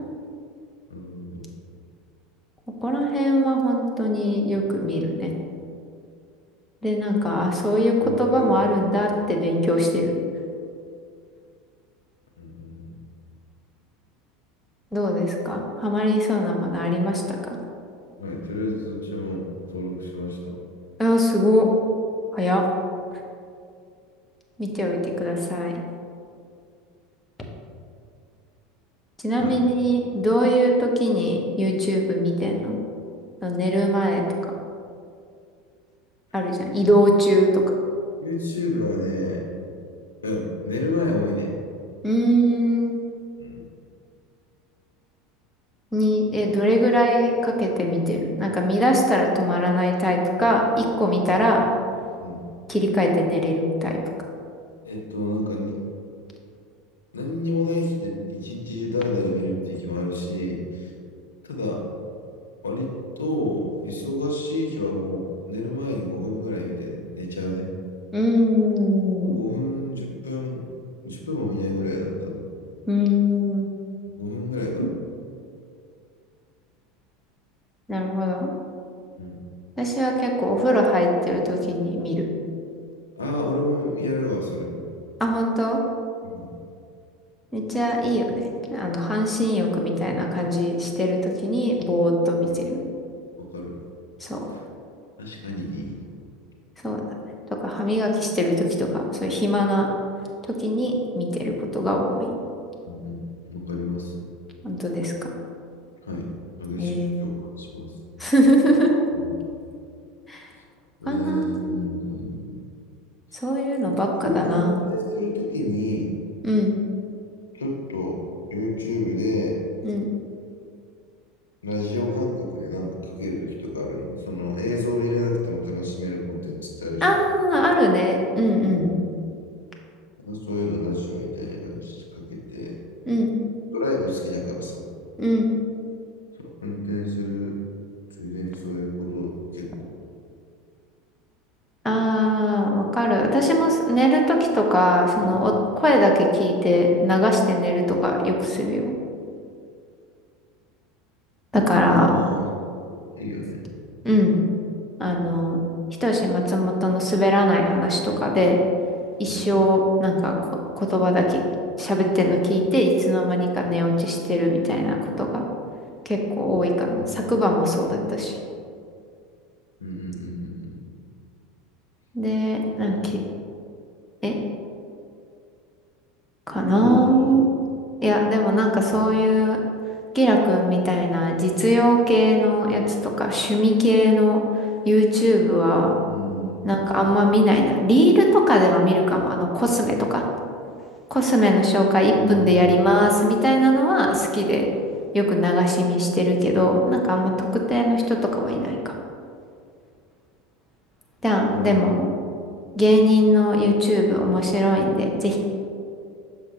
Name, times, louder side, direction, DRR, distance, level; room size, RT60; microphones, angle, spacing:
voice 1, 0.9-1.5 8.0-8.5 12.4-12.9 18.2-20.6 29.4-29.8 38.2-39.5 40.2-41.6 43.4-43.6 51.2-51.5 52.2-52.4 54.8-55.8 57.1-60.9 61.4-61.8 62.6-67.7 69.2-70.6 71.0-72.5 74.2-75.0 79.2-79.4 83.2-84.9 86.2-86.5 89.4-89.6 92.5-92.6 93.4-93.8 94.5-94.6 95.2-95.9 102.9-104.3 106.1-106.3 106.6-108.0 109.1-109.3 111.0-112.5 113.8-114.0 114.2-116.2 117.5-118.2 118.5-119.6 121.6-127.2 128.8-128.9 130.2-132.8 133.7-134.8 136.4-137.6 138.2-139.7 145.1-145.4 151.9-152.5 152.8-153.6 155.1-155.4 159.3-159.5 166.9-167.3 169.8-170.8 172.7-173.2 176.7-177.4 178.9-179.1 186.0-186.6 192.1-192.7 201.5-201.9, left 1 dB, 80° left, 0 dB, 0.8 m, -29 dB
voice 2, 2.8-5.3 6.8-10.1 14.9-17.2 21.0-21.7 22.3-22.6 24.6-25.7 29.2-32.8 33.4-34.2 36.3-37.6 42.0-43.0 45.9-51.6 52.7-53.9 68.1-69.4 72.9-73.7 77.9-78.5 79.8-82.3 85.2-85.8 87.5-88.4 88.7-92.8 94.2-94.4 96.8-97.0 97.6-99.9 100.6-102.3 104.6-105.1 106.8-107.4 108.2-108.9 110.3-110.5 111.1-111.9 113.4-114.8 116.4-116.7 119.8-120.1 127.0-128.9 133.1-133.3 135.2-135.5 141.8-148.9 151.5-152.1 154.0-154.4 155.0-155.6 156.0-158.6 159.2-160.3 160.8-161.4 161.8-165.4 166.0-168.4 172.1-173.2 174.2-174.4 176.5-177.5 178.0-179.6 180.1-186.0 186.6-190.2 191.1-194.6 195.1-198.9 201.2-201.9 202.7-205.4, equal, 15° left, 0 dB, 1.0 m, -21 dB
6.3 x 5.0 x 3.2 m, 2.4 s
figure-of-eight pair, 75°, 0 cm